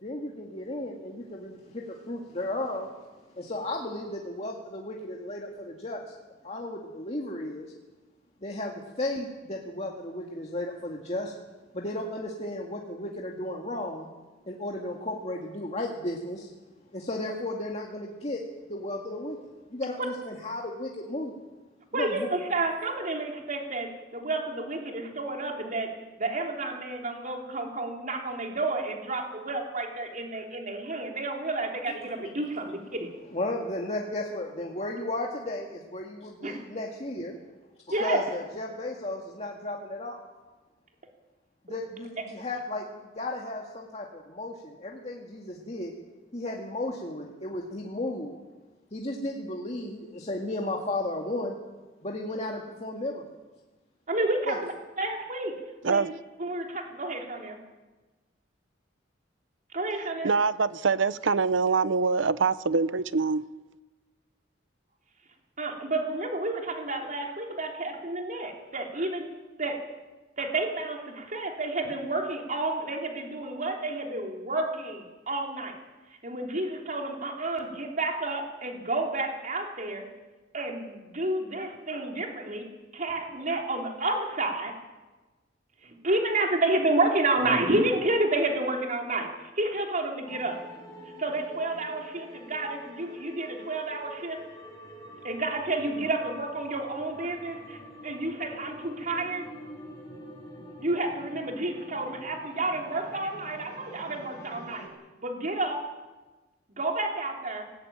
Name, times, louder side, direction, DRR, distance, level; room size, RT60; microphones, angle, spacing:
voice 1, 0.0-2.9 3.3-6.1 6.4-7.7 8.4-11.3 11.7-14.1 14.5-16.5 16.9-18.4 18.7-21.4 21.9-22.3 31.9-32.0 33.3-37.4 37.9-40.2 41.6-45.9 46.3-48.3 48.9-51.5 52.0-53.2 54.5-54.6, left 1 dB, 35° left, -1 dB, 2.1 m, -34 dB
voice 2, 21.9-25.9 26.2-33.1 36.4-36.6 37.9-38.2 54.1-55.5 55.8-56.0 56.4-57.6 59.7-60.3 65.6-69.3 69.6-69.8 70.4-75.8 76.2-80.1 80.5-82.7 82.9-84.7 85.8-90.6 91.2-94.4 95.2-99.5 100.8-104.9 105.2-105.8 106.8-107.7, right 2 dB, 45° right, 1 dB, 3.7 m, -30 dB
voice 3, 60.2-63.4, right 4 dB, 80° right, 16 dB, 0.7 m, -24 dB
sound 1, 90.3-104.9, equal, 20° left, 5.3 m, -46 dB
19.0 x 18.5 x 9.0 m, 1.2 s
head